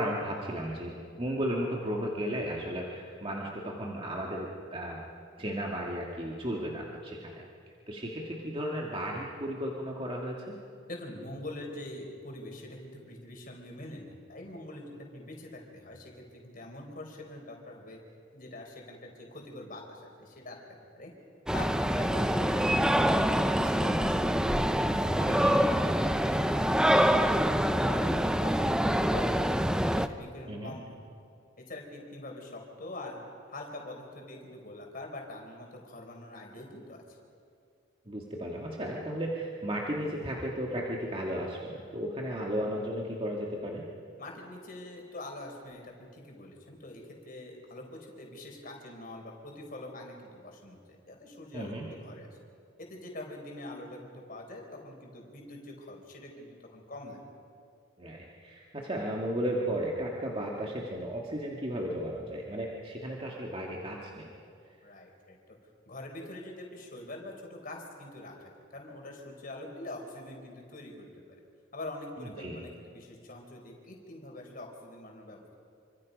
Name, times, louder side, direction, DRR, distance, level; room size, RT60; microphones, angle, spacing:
voice 1, 0.0-5.0 5.4-7.5 7.9-10.6 25.4-25.6 30.5-30.7 38.1-43.8 51.5-51.8 58.0-64.3 72.2-72.6, equal, 25° right, -2 dB, 2.1 m, -34 dB
voice 2, 10.9-18.0 18.3-20.6 21.0-21.1 21.5-24.5 25.2-29.4 30.0-31.0 31.7-33.2 33.5-37.2 44.2-50.8 51.1-52.3 52.8-57.2 64.8-65.4 65.9-71.4 71.7-75.6, left 1 dB, 45° left, 1 dB, 4.5 m, -44 dB
sound 1, 21.5-30.1, equal, 5° right, 0.6 m, -25 dB
27.5 x 25.5 x 5.4 m, 2.4 s
head